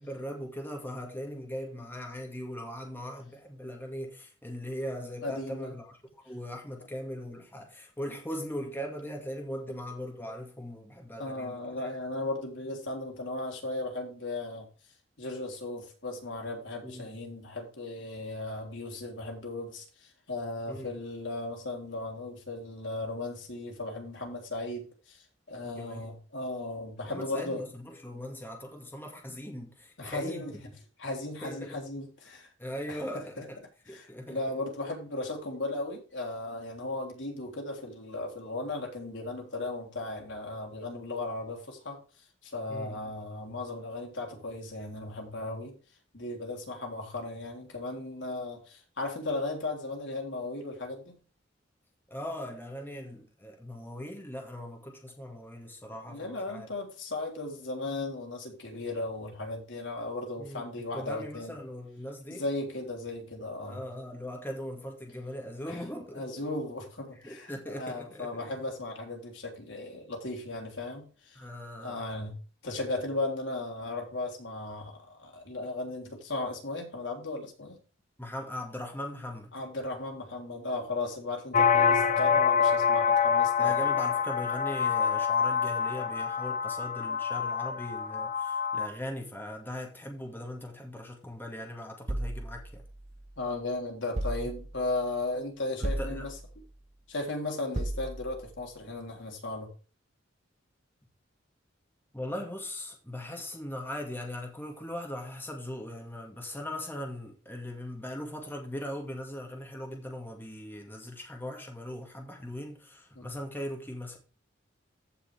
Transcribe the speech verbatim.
بالراب وكده، فهتلاقيني جايب معاه عادي، ولو قعد مع واحد بيحب الأغاني اللي هي زي بتاعت تامر قديمة. عاشور وأحمد كامل والح... والحزن والكآبة دي، هتلاقيني مودي معاه برضو، عارفهم وبحب أغانيهم آه لا وكده. يعني أنا برضو البلاي ليست عندي متنوعة شوية. بحب آه، جورج وسوف، بسمع راب، بحب مم. شاهين، بحب آه، أبي يوسف، بحب ويجز. آه في مم. ال- آه، مثلا لو هنقول في الرومانسي فبحب محمد سعيد. جميل. آه, آه بحب محمد سعيد ما برضو. يصنفش رومانسي، أعتقد يصنف حزين. كئيب. حزين حزين حزين حزين. أيوه. لا برضه بحب رشاد قنبلة أوي. آه يعني هو جديد وكده في ال- في الغنى، لكن بيغني بطريقة ممتعة يعني. آه بيغني باللغة العربية الفصحى، مم. فمعظم الأغاني بتاعته كويسة يعني، أنا بحبها أوي. دي بدأت أسمعها مؤخرا يعني كمان. آه عارف أنت الأغاني بتاعت زمان اللي هي المواويل والحاجات دي؟ اه الاغاني المواويل، لا انا ما كنتش بسمع مواويل الصراحه، لا فمش لا، أنت عارف. الصعايدة زمان والناس الكبيرة والحاجات دي، أنا برضه في مم. عندي واحدة أو القدامي مثلا اتنين. والناس دي. زي كده زي كده اه. اه اه اللي هو اكادوا من فرط الجمال اذوب. أزوغ. آه فبحب أسمع الحاجات دي بشكل لطيف يعني، فاهم؟ آه آه. آه أنت شجعتني بقى إن أنا أروح بقى أسمع الأغاني. أنت كنت بتسمع اسمه إيه؟ محمد عبده ولا اسمه إيه؟ محمد عبد الرحمن محمد. عبد الرحمن محمد. آه خلاص ابعت لي أنت البلاي ليست بتاعته وأنا هخش أسمعها، اتحمست ده يعني. جامد على فكره، بيغني شعراء الجاهليه، بيحول قصائد الشعر العربي ل- لاغاني، فده هتحبه بدل ما انت بتحب رشاد قنبالي يعني، بقى اعتقد هيجي معاك يعني. آه جامد ده. طيب آه أنت انت شايف مين مثلا؟ شايف مين مثلا يستاهل دلوقتي في مصر هنا إن إحنا نسمع له؟ والله بص، بحس انه عادي يعني، يعني كل كل واحد على حسب ذوقه يعني، بس انا مثلا اللي بي- بقاله فتره كبيره قوي بينزل اغاني حلوه جدا وما بينزلش حاجه وحشه، بقاله حبه حلوين. مثلا كايروكي مثلا.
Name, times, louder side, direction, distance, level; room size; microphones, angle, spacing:
voice 1, 0.0-6.0 6.2-11.9 16.8-17.1 20.7-20.9 25.6-26.1 27.1-30.5 31.4-31.8 32.6-33.6 33.9-34.4 42.7-43.0 52.1-56.7 60.4-62.4 63.7-66.4 67.2-68.3 71.4-72.1 78.2-79.5 83.6-92.8 95.8-96.3 102.1-114.2, equal, 10° left, 2.2 m, -39 dB
voice 2, 5.2-5.7 11.2-14.7 15.2-27.6 30.0-30.5 31.0-32.5 32.9-33.4 33.9-42.0 42.4-45.7 46.1-51.2 56.1-61.6 62.3-63.8 65.7-65.8 66.1-71.4 71.8-77.8 79.5-83.8 93.4-96.3 97.1-99.7 113.2-113.3, left 2 dB, 70° left, 3.8 m, -36 dB
sound 1, 81.5-88.9, left 6 dB, 45° left, 0.9 m, -26 dB
sound 2, 92.1-93.5 94.2-95.0 95.8-96.7 97.8-98.6, right 1 dB, 35° right, 0.9 m, -35 dB
15.0 x 5.7 x 3.5 m
head